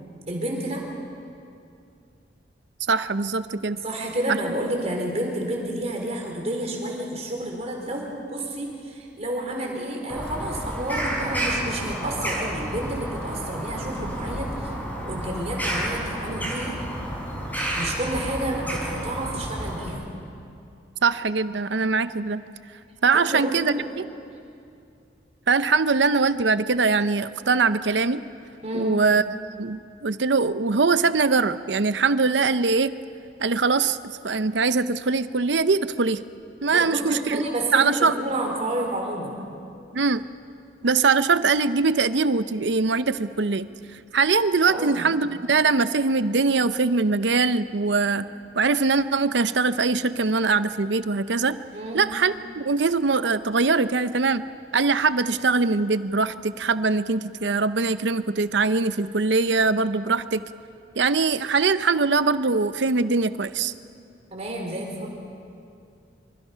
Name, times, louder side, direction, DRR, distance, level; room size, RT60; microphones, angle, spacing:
voice 1, 0.3-0.8 3.8-14.7 15.0-16.8 17.7-20.1 23.1-23.8 28.6-28.9 36.7-39.4 44.6-45.1 51.7-52.0 64.3-65.1, right 1 dB, 40° right, 0 dB, 4.0 m, -30 dB
voice 2, 2.9-3.8 4.3-4.4 21.0-22.4 23.0-24.0 25.5-28.2 28.7-29.2 29.6-32.9 33.4-34.0 34.2-36.2 36.6-37.4 37.7-38.1 39.9-40.2 40.8-43.7 44.1-48.2 48.5-51.6 51.9-54.4 54.7-60.4 61.0-63.7, right 4 dB, 75° right, 13 dB, 0.7 m, -22 dB
Bird vocalization bird call bird song, 10.1-19.9, equal, 10° left, 5.1 m, -30 dB
25.5 x 25.5 x 5.8 m, 2.5 s
head